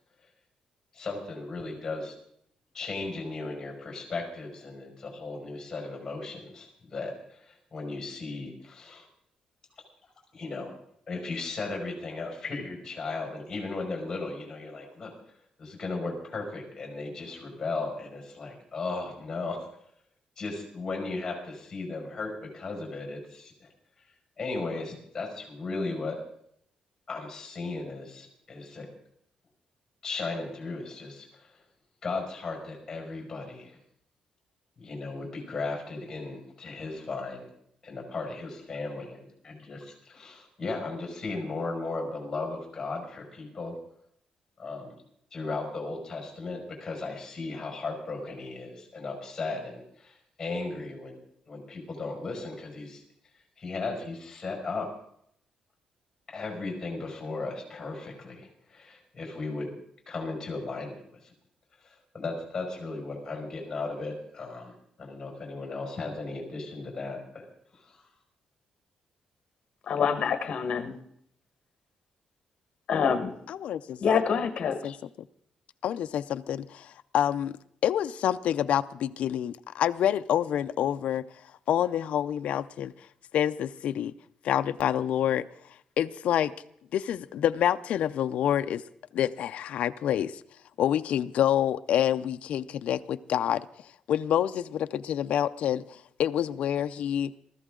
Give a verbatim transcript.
something really does change in you and your perspectives, and it's a whole new set of emotions that when you see, you know, if you set everything up for your child, and even when they're little, you know, you're like, look, this is going to work perfect, and they just rebel, and it's like, oh no, just when you have to see them hurt because of it, it's, anyways, that's really what I'm seeing is, is that shining through is just God's heart that everybody, you know, would be grafted into his vine and a part of his family. And, and just, yeah, I'm just seeing more and more of the love of God for people um, throughout the Old Testament, because I see how heartbroken he is and upset and angry when, when people don't listen, because he's, he has, he's set up everything before us perfectly if we would come into alignment with it. But that's that's really what I'm getting out of it. Um, I don't know if anyone else has any addition to that. But I love that, Conan. Um, I wanted to yeah, say, go ahead, Coach. Say something. I wanted to say something. Um, it was something about the beginning. I read it over and over. On the holy mountain stands the city founded by the Lord. It's like, this is the mountain of the Lord, is that, that high place where we can go and we can connect with God. When Moses went up into the mountain, it was where he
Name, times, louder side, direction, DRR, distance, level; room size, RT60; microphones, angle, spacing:
voice 1, 0.9-2.1 2.7-9.1 10.3-10.8 11.1-15.1 15.6-19.7 20.4-23.7 24.4-26.2 27.1-28.9 30.0-31.5 32.0-33.8 34.8-37.5 37.8-43.7 44.6-45.0 45.3-51.2 51.5-53.0 53.6-54.9 56.3-59.7 60.1-60.9 61.8-64.7 65.0-67.5 67.7-68.0, left 3 dB, 20° left, 1 dB, 5.3 m, -36 dB
voice 2, 69.9-70.9 72.9-73.4 74.0-75.0, left 7 dB, 50° left, 9 dB, 1.4 m, -26 dB
voice 3, 73.5-74.0 74.8-74.9 75.8-77.5 77.8-81.2 81.7-82.9 83.3-84.1 84.4-85.4 86.0-86.5 86.9-88.8 89.1-90.4 90.8-93.7 94.1-97.3, left 10 dB, 65° left, 10 dB, 0.5 m, -27 dB
22.5 x 14.0 x 3.8 m, 0.68 s
cardioid pair, 170°, 2 cm